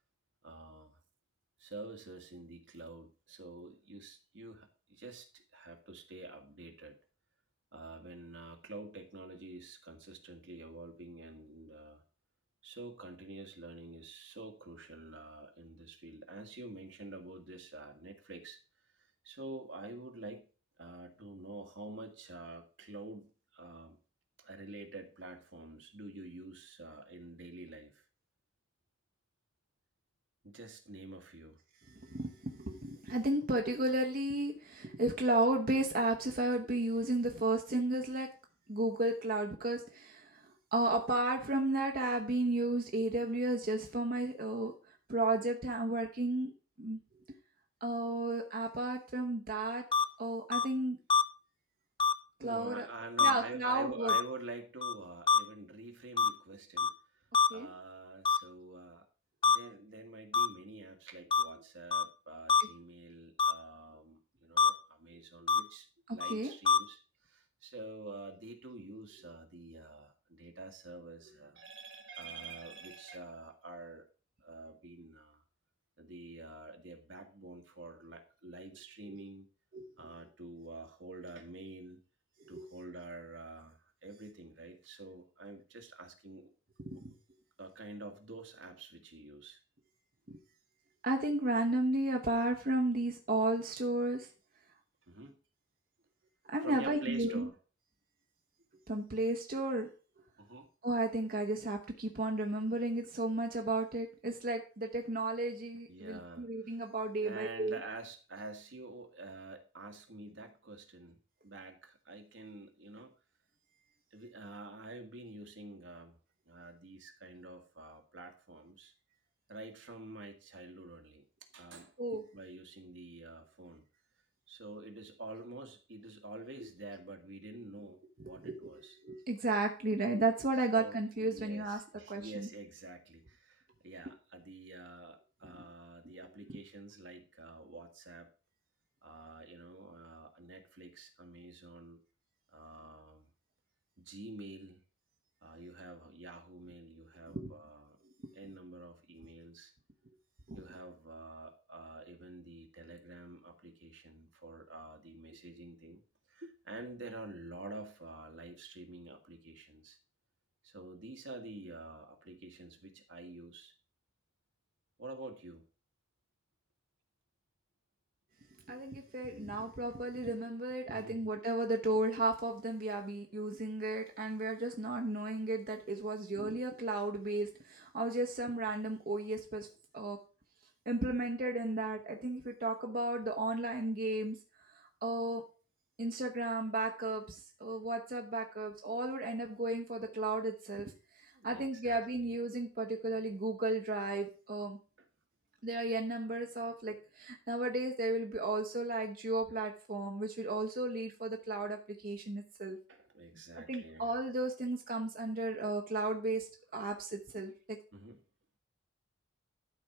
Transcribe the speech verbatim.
uh, services in the cloud. So you s- you ha- you just have to stay updated. Uh, when uh, cloud technology is consistently evolving, and uh, so continuous learning is so crucial uh, in this field. As you mentioned about this uh, Netflix, so I would like uh, to know how much uh, cloud uh, related platforms do you use uh, in daily life? Just name a few. I think particularly if cloud-based apps, if I would be using, the first thing is like Google Cloud, because uh, apart from that, I've been used A W S just for my uh, project I'm working. Uh, apart from that, oh, I think No, cloud, I, I no, yeah, I, I, cloud w- was I would like to uh, even reframe the question. okay. Uh, so uh, there there might be many apps like WhatsApp, uh, Gmail, um, you know, Amazon, which live Okay. streams. So uh, they too use uh, the uh, data servers, uh, uh, which uh, are uh, being uh, the uh, their backbone for li- live streaming, uh, to uh, hold our mail, to hold our uh, everything, right? So I'm just asking a kind of those apps which you use. I think randomly, apart from these all stores, Hmm. I've From never your Play used Store. from Play Store. Hmm. Oh, I think I just have to keep on remembering it so much about it. It's like the technology we'll be Yeah, reading about day by and day. as as you uh, asked me that question back, I can, you know, we- uh, I've been using um, uh, these kind of uh, platforms right from my childhood only, um, Oh, by using the uh, phone. So it is almost it is always there, but we didn't know what it was. exactly right. That's what I got So confused when you yes, asked the yes, question. exactly. Yeah, uh, the uh, uh, the applications like uh, WhatsApp, uh, you know, uh, Netflix, Amazon, um, Gmail. Uh, you have Yahoo Mail. You have uh, n number of emails. You have uh, uh, even the Telegram application for uh, the messaging thing, and there are a lot of uh, live streaming applications. So these are the uh, applications which I use. What about you? I think if I now properly remember it, I think whatever the told, half of them we are be using it, and we are just not knowing it that it was really a cloud based or just some random O E S was uh, implemented in that. I think if we talk about the online games, uh, Instagram backups, uh, WhatsApp backups, all would end up going for the cloud itself. I think we have been Exactly. using particularly Google Drive. Um, there are n numbers of like nowadays there will be also like Geo platform, which will also lead for the cloud application itself. I think Exactly. all those things comes under uh, cloud based apps itself. Like Mhm.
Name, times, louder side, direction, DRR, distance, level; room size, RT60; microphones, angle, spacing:
voice 1, 0.4-0.9 1.6-7.0 7.7-12.0 12.6-18.6 19.0-20.4 20.8-24.0 24.4-28.0 30.4-31.6 52.4-57.2 57.5-59.0 59.4-74.1 74.4-75.4 76.0-79.5 80.0-82.0 82.5-86.5 86.9-87.0 87.6-89.6 95.1-95.4 96.6-97.5 100.4-100.7 105.9-106.8 107.2-111.2 111.4-113.1 114.1-116.1 116.5-118.9 119.5-121.2 121.5-121.9 122.3-123.8 124.5-129.0 130.5-138.3 139.0-142.0 142.5-143.3 144.0-144.8 145.4-148.0 148.3-149.7 150.5-156.0 156.3-160.0 160.6-163.7 165.0-165.6 170.9-171.3 191.3-192.3 195.0-195.1 196.9-197.0 202.9-204.2 207.9-208.2, right 2 dB, 70° right, 5 dB, 1.7 m, -48 dB
voice 2, 32.0-38.3 38.7-40.4 40.7-46.5 46.8-47.0 47.8-49.8 50.2-51.0 52.4-52.9 53.2-54.1 57.5-57.7 62.6-62.7 66.1-66.5 79.7-79.9 82.6-82.7 86.9-87.1 91.0-94.3 96.5-97.5 98.9-99.9 100.8-107.8 122.0-122.2 128.4-128.7 129.0-131.8 132.1-132.5 147.3-147.5 150.5-150.6 168.7-179.7 179.9-180.2 180.9-184.4 184.7-185.4 186.0-190.9 191.2-194.8 195.6-202.8 203.7-207.8, right 2 dB, 50° right, 2 dB, 1.0 m, -34 dB
sound 1, 49.9-50.0 50.5-50.7 51.1-51.2 52.0-52.1 53.2-53.3 54.1-54.2 54.8-54.9 55.3-55.4 56.2-56.3 56.8-56.9 57.3-57.5 58.3-58.4 59.4-59.6 60.3-60.5 61.3-61.4 61.9-62.0 62.5-62.6 63.4-63.5 64.6-64.7 65.5-65.6 66.2-66.3 66.7-66.8, left 5 dB, 25° left, 0.4 m, -25 dB
12.0 x 4.3 x 5.8 m, 0.36 s
head